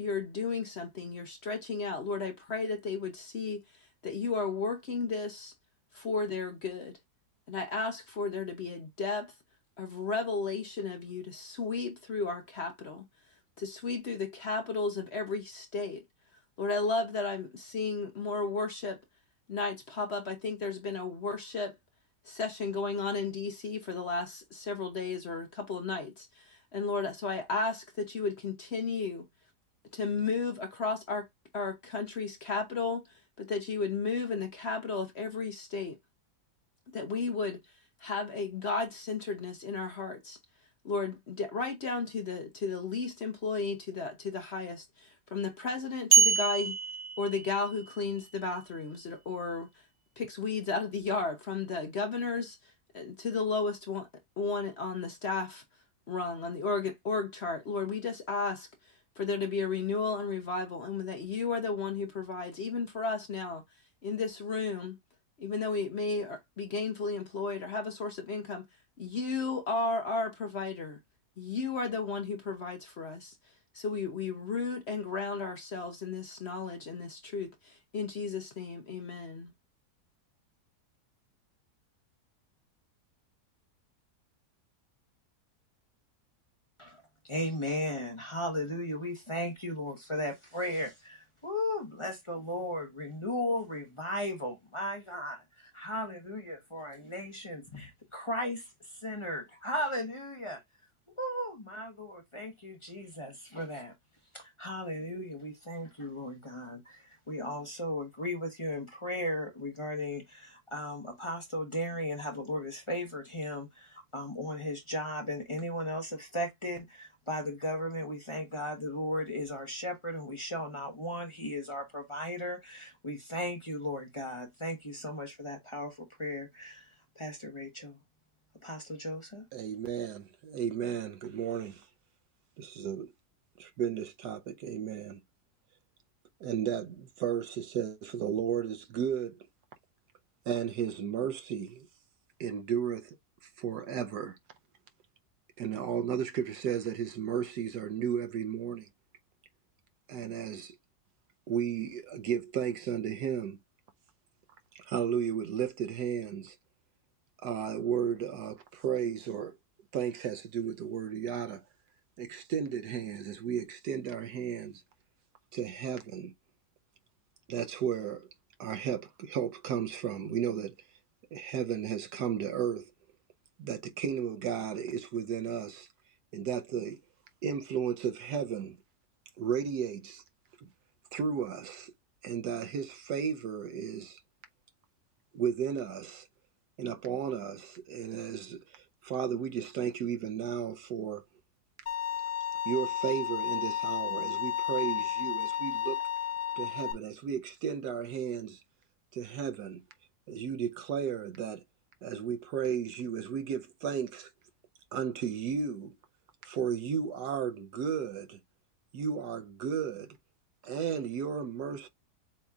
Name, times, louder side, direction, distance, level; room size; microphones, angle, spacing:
voice 1, 0.0-3.6 4.0-5.5 5.9-6.9 7.5-9.3 9.8-13.0 13.6-16.0 16.6-19.0 19.5-21.8 22.2-29.3 29.9-31.3 31.5-33.0 33.4-36.0 36.9-37.6 38.0-40.4 40.8-46.8 47.2-49.7 50.2-54.1 54.4-55.6 56.1-58.7 59.2-63.6 64.0-65.0 65.4-68.7 69.0-71.0 71.4-73.4 73.7-79.5, left 4 dB, 50° left, 0.8 m, -34 dB
sound 1, 46.1-48.0, right 6 dB, 50° right, 0.9 m, -25 dB
voice 2, 87.3-100.6 101.2-103.9 104.3-126.9 127.2-128.0 128.6-129.4, left 1 dB, 25° left, 0.9 m, -36 dB
voice 3, 129.5-131.8 132.6-133.1 133.6-135.2 136.4-139.4 140.5-141.9 142.4-143.2 143.6-144.4 145.6-148.9 150.1-150.7 151.5-153.6 154.7-156.5 157.4-159.5 159.9-161.6 162.2-164.8 165.5-166.3 167.5-168.3 168.6-170.7 171.3-172.9 173.6-175.9 176.3-177.0 177.4-178.8 179.4-180.2 180.6-180.7 181.1-181.9 182.2-184.2 185.3-186.3 186.8-191.2 192.6-196.0 196.6-198.6 199.1-199.8 200.3-201.6 202.0-204.3 204.9-206.0 206.4-208.4 208.9-210.2 210.6-211.9, right 8 dB, 85° right, 1.3 m, -34 dB
Bowed string instrument, 191.9-196.9, left 10 dB, 90° left, 1.4 m, -32 dB
7.3 x 2.8 x 2.4 m
omnidirectional pair, 1.8 m